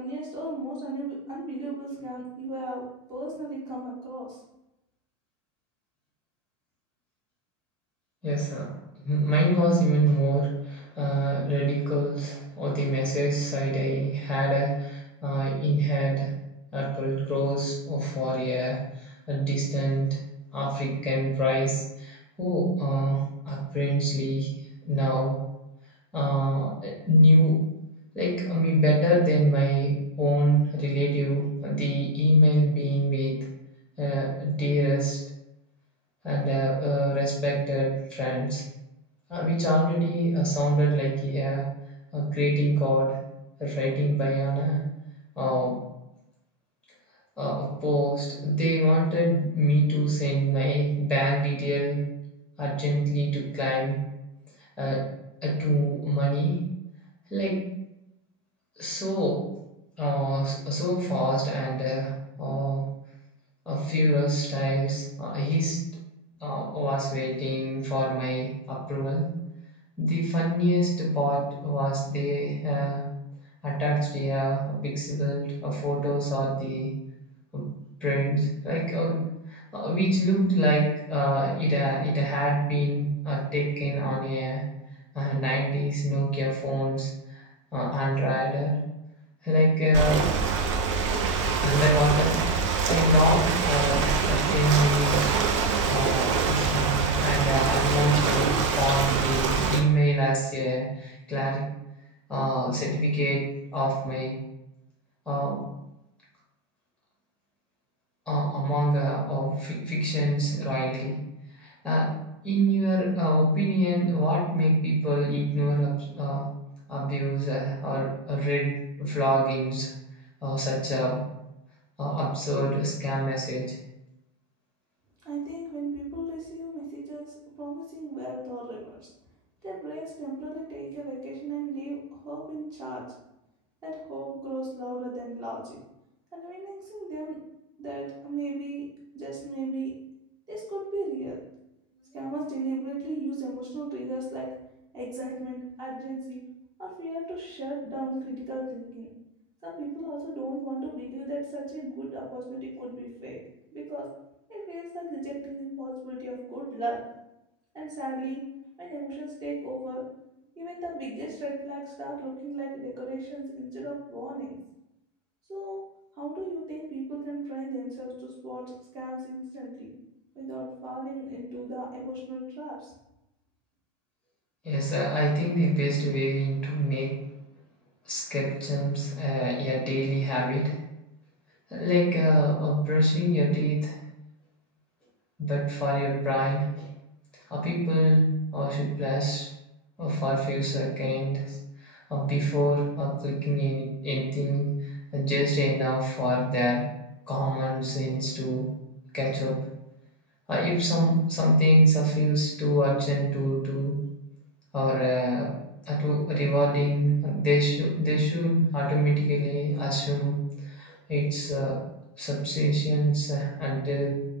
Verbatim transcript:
Yes, the most un- unbelievable scam you have personally come across? Yes, uh, m- mine was even more uh, ridiculous. Or the message side I had a uh, in had uh, twelve crores for a, a distant African prize who uh, apparently now uh, knew like me better than my own relative. The email being with uh, dearest and uh, uh, respected friends, uh, which already uh, sounded like a, a greeting card writing by on a, uh, a post. They wanted me to send my bank detail urgently to claim uh, uh, to money like so uh, so fast and uh, uh, a furious styles. Uh, he st- uh, was waiting for my approval. The funniest part was they uh, attached a pixeled uh, photos or the prints, like uh, uh, which looked like uh, it uh, it had been uh, taken on a, uh nineties Nokia phones, uh, Android, like uh, underwater. I logged uh, ten minutes uh, and uh, almost found the email as a claric uh, certificate of my uh, uh, among uh, of fi- fictions royalty. Uh, in your uh, opinion, what make people ignore ab- uh, abuse uh, or uh, red flag in s- uh, such a uh, absurd scam message? I think when people receive messages promising wealth or rewards, their brains temporarily take a vacation and leave hope in charge. That hope grows louder than logic, convincing them that maybe, just maybe, this could be real. Scammers deliberately use emotional triggers like excitement, urgency, or fear to shut down critical thinking. Some people also don't want to believe that such a good opportunity could be fake because it feels like rejecting the possibility of good luck. And sadly, when emotions take over, even the biggest red flags start looking like decorations instead of warnings. So, how do you think people can train themselves to spot scams instantly without falling into the emotional traps? Yes, uh, I think the best way in to make sketchums uh, a daily habit, like uh, uh, brushing your teeth, but for your brain, uh, people uh, should brush uh, for a few seconds uh, before uh, clicking any, anything, uh, just enough for their common sense to catch up. Uh, if some something uh, feels too urgent to do or uh, uh, too rewarding, they should they should automatically assume its uh, subsistence until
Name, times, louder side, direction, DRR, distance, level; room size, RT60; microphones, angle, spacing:
voice 1, 0.0-2.8 3.1-4.4 125.2-129.1 129.6-133.2 133.8-135.8 136.3-137.4 137.8-138.8 139.1-139.9 140.5-141.4 141.9-144.5 144.9-146.4 146.8-149.1 149.6-153.4 153.7-154.1 154.5-157.0 157.7-158.4 158.8-160.0 160.6-164.5 165.5-165.8 166.1-168.6 168.9-169.9 170.3-172.9, right 2 dB, 25° right, -5 dB, 0.7 m, -36 dB
voice 2, 8.2-8.7 9.0-16.3 16.7-20.2 20.5-24.5 24.8-25.4 26.1-27.6 28.1-33.4 34.0-35.2 36.2-38.6 39.3-41.7 42.1-43.2 43.6-44.8 45.4-45.8 47.4-52.0 52.6-54.0 54.8-55.0 55.4-56.6 57.3-57.6 58.8-59.4 60.0-62.1 62.4-62.9 63.7-65.8 66.4-69.3 70.0-73.1 73.6-76.9 77.5-77.6 78.0-79.2 79.5-84.6 85.1-87.4 87.7-88.8 89.4-90.3 91.6-92.6 92.9-95.3 95.9-101.7 102.3-103.4 103.7-104.4 105.3-105.6 108.3-111.2 111.6-112.1 112.4-116.5 116.9-119.9 120.4-121.2 122.0-123.8 174.6-177.2 178.1-180.8 181.7-184.0 185.4-186.9 187.5-189.5 190.0-191.6 191.8-196.8 197.3-198.7 199.1-199.6 200.5-204.0 204.7-205.5 205.9-211.8 212.2-214.1, right 1 dB, 5° left, -4 dB, 0.7 m, -25 dB
Ocean, 89.9-99.8, right 5 dB, 85° right, 0.4 m, -25 dB
2.5 x 2.1 x 2.4 m, 0.87 s
supercardioid pair, 165°, 15 cm